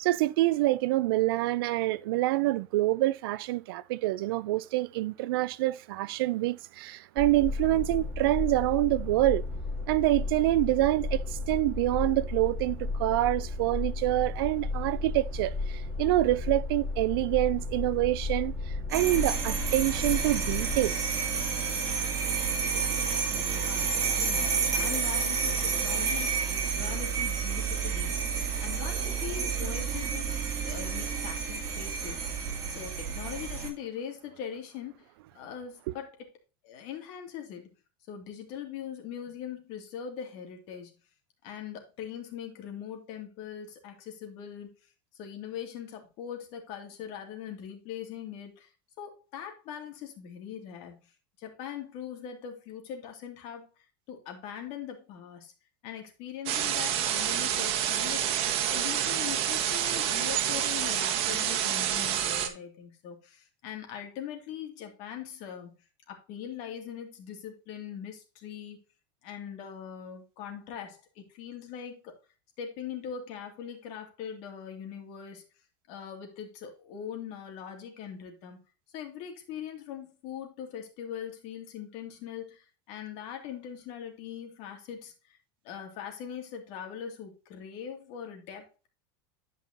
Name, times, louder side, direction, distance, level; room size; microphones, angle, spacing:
voice 1, 0.0-9.4 9.9-21.0 26.7-26.8, right 17 dB, 80° right, 0.5 m, -26 dB
sound 1, 7.2-20.9, left 3 dB, 20° left, 3.8 m, -34 dB
sound 2, 18.9-33.7, right 6 dB, 25° right, 3.1 m, -30 dB
voice 2, 23.3-28.3 28.6-35.1 35.3-36.3 36.6-37.7 38.1-40.9 41.4-44.9 45.1-48.7 49.0-51.1 51.4-53.7 54.1-55.5 55.8-65.7 66.1-68.8 69.2-72.2 72.6-75.4 75.9-78.6 78.9-85.4 85.6-88.9, left 8 dB, 60° left, 2.7 m, -41 dB
sound 3, 56.5-62.5, right 10 dB, 55° right, 1.4 m, -28 dB
11.5 x 5.5 x 2.9 m
supercardioid pair, 135°, 12 cm